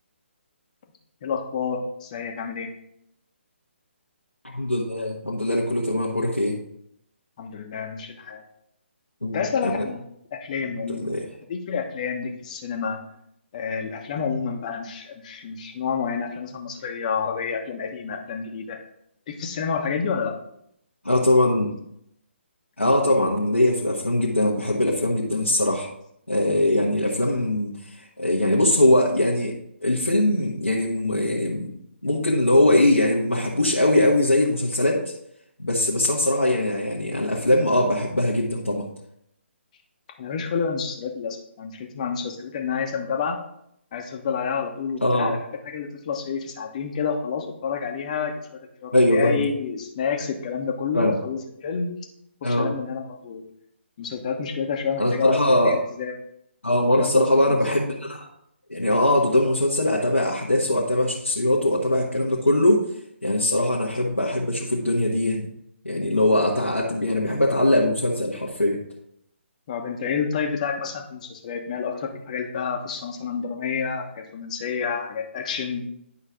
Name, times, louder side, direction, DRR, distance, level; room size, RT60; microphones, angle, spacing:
voice 1, 1.2-2.7 7.4-8.4 9.3-10.1 10.3-11.2 11.5-13.0 13.5-18.8 19.3-20.3 40.2-43.4 43.9-45.4 45.6-48.3 48.8-52.0 52.4-53.4 54.0-55.4 55.6-56.1 57.0-57.6 69.7-75.8, left 6 dB, 35° left, 3 dB, 1.2 m, -29 dB
voice 2, 4.5-6.6 9.2-9.7 11.1-11.2 21.0-21.7 22.8-25.9 26.3-27.7 28.2-29.5 29.8-31.7 32.0-35.0 35.6-38.9 45.0-45.3 48.9-49.4 50.9-51.1 52.4-52.7 55.0-55.7 56.6-58.3 58.7-62.8 63.2-65.5 65.8-68.8, left 1 dB, 85° left, -4 dB, 1.4 m, -21 dB
9.9 x 5.5 x 3.7 m, 0.74 s
figure-of-eight pair, 140°, 7 cm